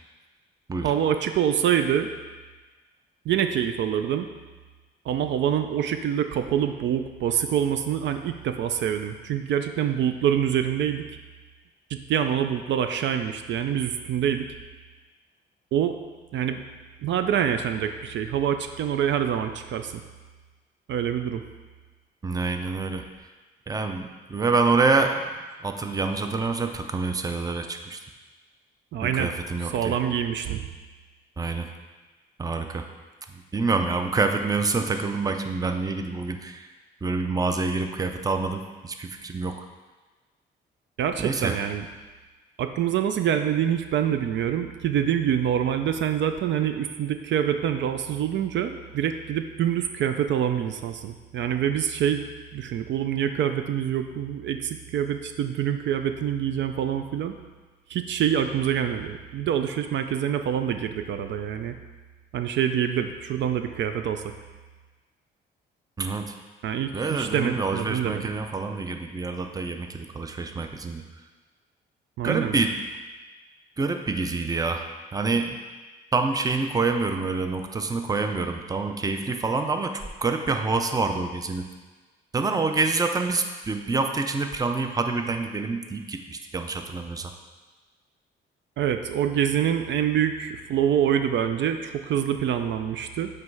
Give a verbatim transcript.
Buyur. Hava açık olsaydı yine keyif alırdım. Ama havanın o şekilde kapalı, boğuk, basık olmasını hani ilk defa sevdim. Çünkü gerçekten bulutların üzerindeydik. Ciddi anlamda bulutlar aşağı inmişti, yani biz üstündeydik. O yani nadiren yaşanacak bir şey. Hava açıkken oraya her zaman çıkarsın. Öyle bir durum. Aynen öyle. Yani ve ben oraya hatır, yanlış hatırlamıyorsam takım elbiselerle çıkmıştım. Aynen. Sağlam giyinmiştim. Aynen. Harika. Bilmiyorum ya, bu kıyafet mevzusuna takıldım, bak şimdi ben niye gidip bugün böyle bir mağazaya girip kıyafet almadım, hiçbir fikrim yok. Gerçekten Neyse. Yani aklımıza nasıl gelmediğini hiç ben de bilmiyorum ki, dediğim gibi normalde sen zaten hani üstündeki kıyafetten rahatsız olunca direkt gidip dümdüz kıyafet alan bir insansın. Yani ve biz şey düşündük, oğlum niye kıyafetimiz yok, eksik kıyafet işte, dünün kıyafetini giyeceğim falan filan. Hiç şey aklımıza gelmedi. Bir de alışveriş merkezlerine falan da girdik arada yani. Hani şey diyebilirdik, şuradan da bir kıyafet alsak. Evet. Yani ilk evet, hiç demedim. Alışveriş merkezine falan da girdik. Bir yerde hatta yemek yedik alışveriş merkezinde. Garip bir, garip bir geziydi ya. Hani tam şeyini koyamıyorum, öyle noktasını koyamıyorum. Tamam keyifli falan da ama çok garip bir havası vardı o gezinin. Zaten o gezi zaten biz bir hafta içinde planlayıp hadi birden gidelim deyip gitmiştik yanlış hatırlamıyorsam. Evet, o gezinin en büyük flow'u oydu bence. Çok hızlı planlanmıştı.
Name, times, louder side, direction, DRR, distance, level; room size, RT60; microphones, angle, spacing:
voice 1, 0.8-2.1 3.3-4.3 5.1-11.0 11.9-14.5 15.7-15.9 16.3-16.6 17.0-20.0 20.9-21.4 28.9-29.3 29.7-30.7 41.0-41.9 42.6-52.2 52.5-57.3 57.9-61.7 62.3-64.2 66.6-68.2 72.2-72.6 88.8-93.3, right 9 dB, 65° right, 8 dB, 0.4 m, -26 dB
voice 2, 22.2-23.3 23.7-25.2 25.6-28.0 29.0-30.0 31.4-31.7 32.4-32.9 33.3-36.7 37.0-39.7 41.2-41.7 66.0-66.4 66.9-71.0 72.2-72.7 73.8-75.6 76.1-81.7 82.3-87.3, right 4 dB, 20° right, 5 dB, 0.5 m, -27 dB
7.4 x 3.2 x 4.6 m, 1.3 s
cardioid pair, 90°, 20 cm